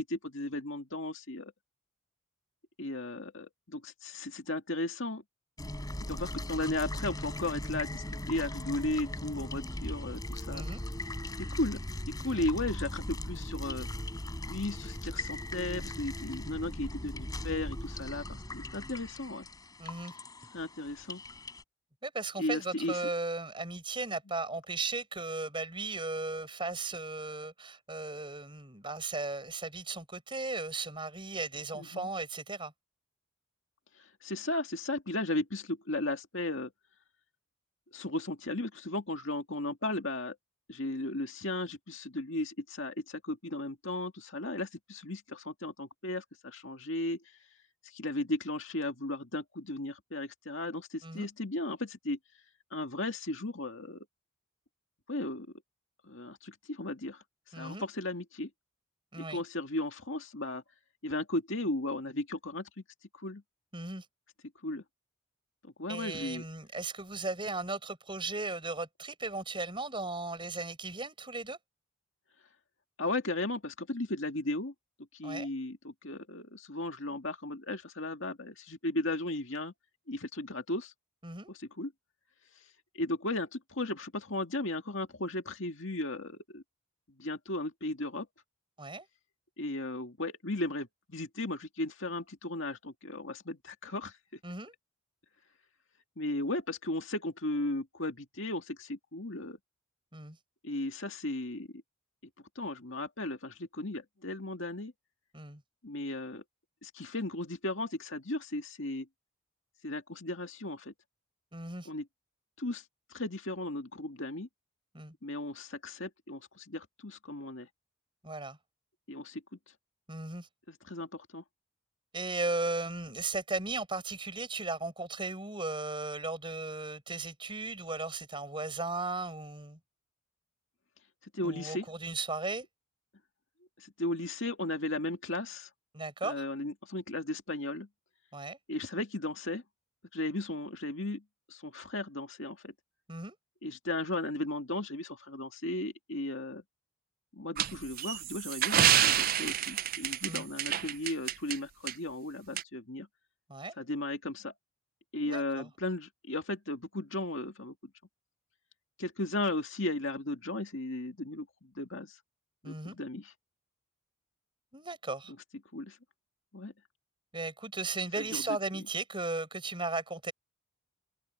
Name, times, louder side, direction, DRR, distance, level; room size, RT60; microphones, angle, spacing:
voice 1, 0.0-1.5 2.8-5.2 6.1-10.6 11.4-13.9 14.5-19.5 20.5-21.2 22.4-23.0 31.7-32.1 34.0-36.7 37.9-40.4 40.7-47.2 47.8-52.2 52.7-54.1 55.1-55.5 56.0-57.2 57.6-58.5 59.2-60.6 61.0-62.8 63.1-63.4 64.6-64.8 65.6-66.4 73.0-74.7 75.1-79.7 80.1-80.9 81.5-81.9 82.9-86.6 87.2-88.3 89.6-94.2 96.2-99.6 100.6-101.7 102.6-104.9 105.8-106.4 106.8-109.1 109.8-110.9 111.9-112.0 112.6-112.8 113.1-114.5 115.2-117.7 119.1-119.4 120.7-121.4 131.3-131.8 133.8-135.7 136.2-137.9 138.7-139.6 140.1-141.2 141.5-142.7 143.6-146.6 147.3-153.1 153.8-154.5 155.1-157.7 159.0-161.5 161.8-162.2 162.6-163.3 165.7-166.0 166.5-166.7 168.2-168.9, left 2 dB, 60° left, 2.2 m, -35 dB
sound 1, 5.6-21.6, left 1 dB, 15° left, 5.2 m, -39 dB
voice 2, 10.5-10.8 12.2-12.4 19.8-20.1 22.0-32.7 51.0-51.3 57.5-57.9 59.1-59.4 63.7-64.0 65.9-71.6 75.2-75.5 81.2-81.5 88.8-89.1 94.4-94.7 100.1-100.4 105.3-105.6 111.5-111.9 114.9-115.1 118.2-118.6 120.1-120.5 122.1-129.8 131.4-132.6 135.9-136.4 138.3-138.6 143.1-143.3 150.2-150.5 153.5-153.7 155.3-155.7 162.6-163.0 164.7-165.3 167.3-170.3, right 3 dB, 20° right, 7.8 m, -36 dB
sound 2, 147.6-151.6 151.9-152.0 152.6-152.7, right 11 dB, 40° right, 0.4 m, -27 dB
open air
head